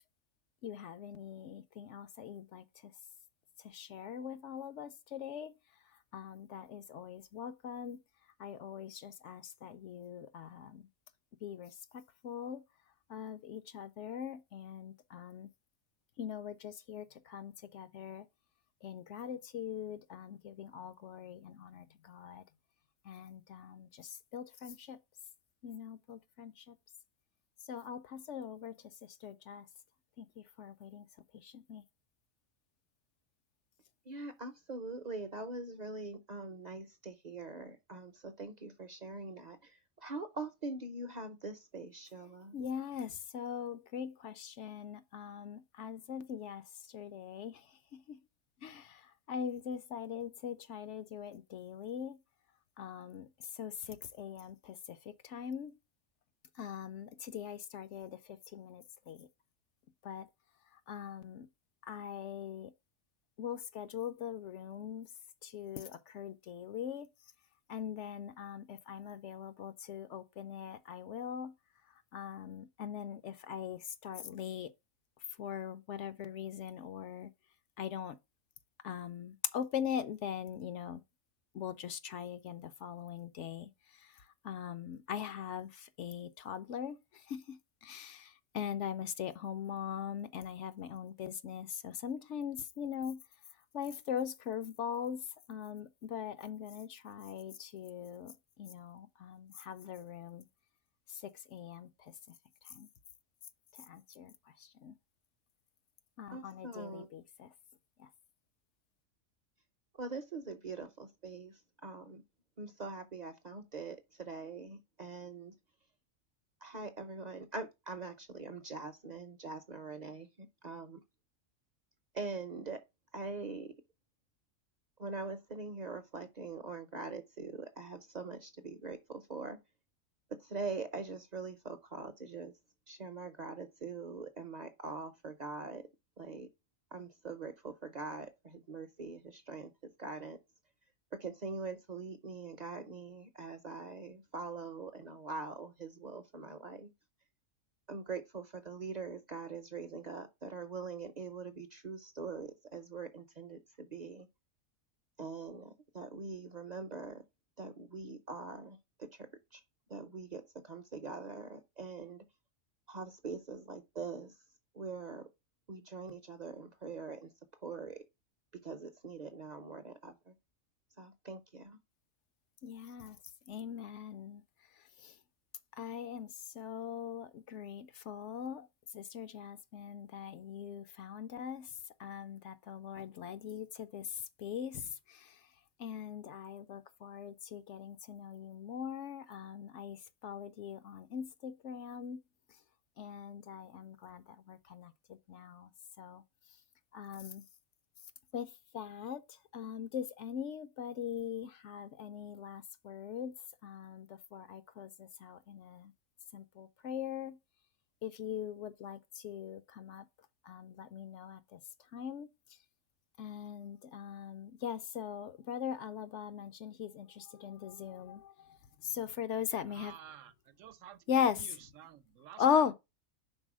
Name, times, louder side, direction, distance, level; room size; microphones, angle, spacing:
voice 1, 0.6-2.9 3.6-10.9 11.4-12.6 13.1-15.5 16.2-18.3 18.8-22.4 23.0-25.0 25.6-26.8 27.6-29.7 30.2-31.1 31.3-31.8 42.5-48.2 48.6-52.2 52.8-55.7 56.5-59.3 60.0-60.3 60.6-61.5 61.8-62.7 63.4-65.1 65.4-67.3 67.7-71.5 71.8-74.7 75.2-77.3 77.8-78.2 78.8-81.0 81.5-93.2 93.5-100.5 101.1-102.2 102.6-102.9 103.7-105.0 106.2-107.5 108.0-108.1 172.6-173.2 173.5-175.2 175.7-192.2 192.5-192.6 193.0-195.7 196.0-196.6 196.9-197.4 198.3-205.9 206.3-207.4 208.0-210.1 210.4-212.6 213.2-220.0 221.1-221.6 222.4-222.7, left 8 dB, 65° left, 0.8 m, -41 dB
voice 2, 34.1-42.6 106.3-107.1 110.0-112.2 112.6-115.5 116.6-121.0 122.1-122.8 123.1-123.7 125.0-129.6 130.3-132.5 132.9-135.8 136.2-136.5 136.9-140.4 141.1-146.9 147.9-154.3 155.2-157.2 157.6-159.6 159.9-162.3 162.9-164.4 164.7-165.3 165.7-167.3 167.6-168.0 168.6-170.4 171.0-171.8, right 4 dB, 45° right, 0.6 m, -43 dB
voice 3, 219.7-221.1 221.4-222.7, right 10 dB, 70° right, 1.0 m, -52 dB
5.4 x 4.0 x 6.0 m
omnidirectional pair, 1.4 m